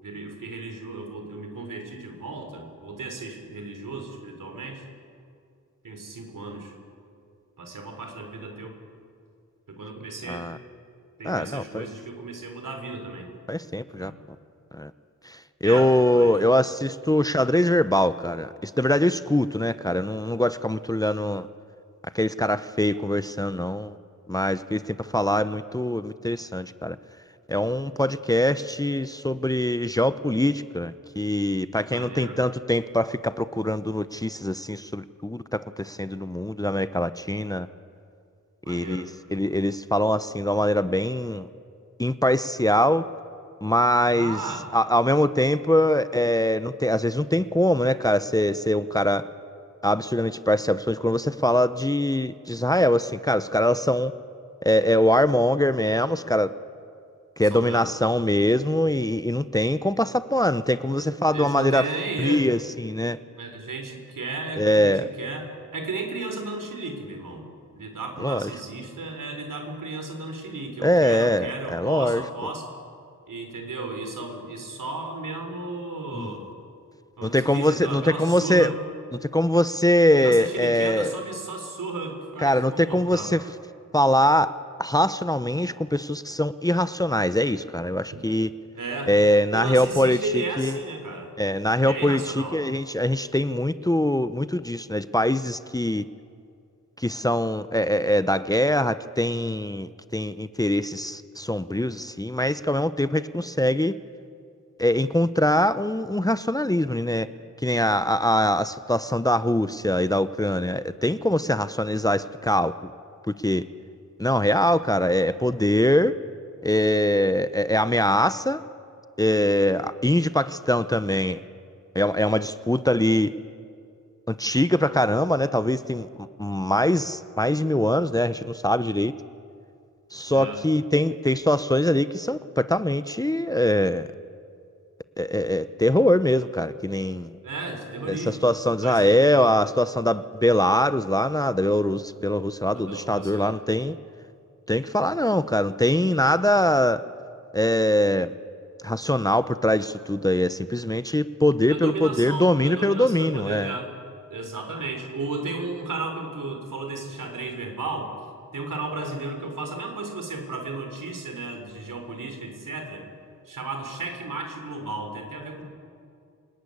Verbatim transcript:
eu fiquei religioso, eu, eu me converti de volta, voltei a ser religioso espiritualmente, tenho cinco anos, passei uma parte da vida ateu. Foi quando eu comecei ah. a ter ah, essas não, coisas faz... que eu comecei a mudar a vida também. Faz tempo já, pô. É. Eu, eu assisto xadrez verbal, cara. Isso na verdade eu escuto, né, cara? Eu não, não gosto de ficar muito olhando aqueles caras feios conversando, não. Mas o que eles têm pra falar é muito, muito interessante, cara. É um podcast sobre geopolítica, que para quem não tem tanto tempo para ficar procurando notícias assim sobre tudo que está acontecendo no mundo, na América Latina, eles, eles, eles falam assim de uma maneira bem imparcial, mas ao mesmo tempo é, não tem, às vezes não tem como, né, cara, ser, ser um cara absurdamente imparcial, principalmente quando você fala de, de Israel, assim, cara, os caras são é, é warmonger mesmo, os caras que é dominação mesmo, e, e não tem como passar pano, não tem como você falar de uma maneira fria, assim, né? A gente quer, é... a gente quer. É que nem criança dando chilique, meu irmão. Lidar com narcisista é lidar com criança dando chilique. Eu é, quero, eu quero, eu é posso, lógico. Eu posso, entendeu? E só, e só mesmo. Não tem como você. Não tem como você. Não tem como você. É... Só, só surra, cara, não tem como você falar racionalmente com pessoas que são irracionais, é isso, cara. Eu acho que é, é, na Realpolitik, é assim, né, é, na Realpolitik a gente, a gente tem muito, muito disso, né? De países que, que são é, é, da guerra, que tem, que tem interesses sombrios, assim, mas que ao mesmo tempo a gente consegue é, encontrar um, um racionalismo, né? Que nem a, a, a situação da Rússia e da Ucrânia. Tem como você racionalizar, explicar algo, porque não, real, cara, é poder, é, é, é ameaça, é, Índia e Paquistão também é, é uma disputa ali antiga pra caramba, né? Talvez tem mais, mais de mil anos, né? A gente não sabe direito. Só que tem, tem situações ali que são completamente é, é, é, terror mesmo, cara, que nem é, essa situação de Israel, a situação da Belarus lá, na, da Bielorrússia, Bielorrússia lá, do, do ditador lá, não tem... Tem que falar não, cara, não tem nada é, racional por trás disso tudo aí, é simplesmente poder pelo poder, domínio pelo domínio, é. Exatamente. O, tem um canal que tu, tu falou desse xadrez verbal, tem um canal brasileiro que eu faço a mesma coisa que você para ver notícia, né, de geopolítica, etcétera, chamado Checkmate Global, tem até a ver com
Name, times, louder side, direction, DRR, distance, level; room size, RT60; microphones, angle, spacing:
voice 1, 0.0-4.9 5.8-6.7 7.6-8.8 9.7-10.4 11.2-13.3 14.0-14.1 15.6-16.3 31.9-32.4 38.6-39.1 44.1-44.6 57.5-57.9 60.9-62.5 63.4-72.6 73.3-76.5 77.2-78.8 80.1-83.3 88.7-89.1 89.5-91.3 91.7-92.6 130.3-130.6 137.4-138.4 138.8-139.5 142.7-143.6 151.7-153.9 154.3-158.1 158.5-163.1 163.5-165.6, right 3 dB, 85° right, 5 dB, 4.1 m, -34 dB
voice 2, 10.3-10.6 11.2-11.9 13.5-14.1 14.7-14.9 15.2-21.5 22.1-23.9 24.3-27.0 27.5-37.7 38.7-41.5 42.0-43.1 43.6-44.4 44.7-49.3 49.8-54.1 54.6-56.5 57.4-61.9 62.2-63.2 64.6-65.1 68.2-68.5 70.8-72.2 76.1-76.3 77.2-78.7 79.3-81.2 82.4-83.4 83.9-84.5 84.8-88.5 89.1-90.8 91.4-96.0 97.0-103.9 104.8-107.3 107.6-112.9 113.4-113.6 114.2-116.1 116.6-118.6 119.2-121.4 121.9-123.3 124.3-129.1 130.1-134.1 135.2-137.3 138.1-144.0 144.7-147.0 147.5-148.3 148.8-153.7, left 1 dB, 10° left, 13 dB, 0.6 m, -23 dB
27.5 x 18.5 x 9.7 m, 2.4 s
wide cardioid pair, 105°, 31 cm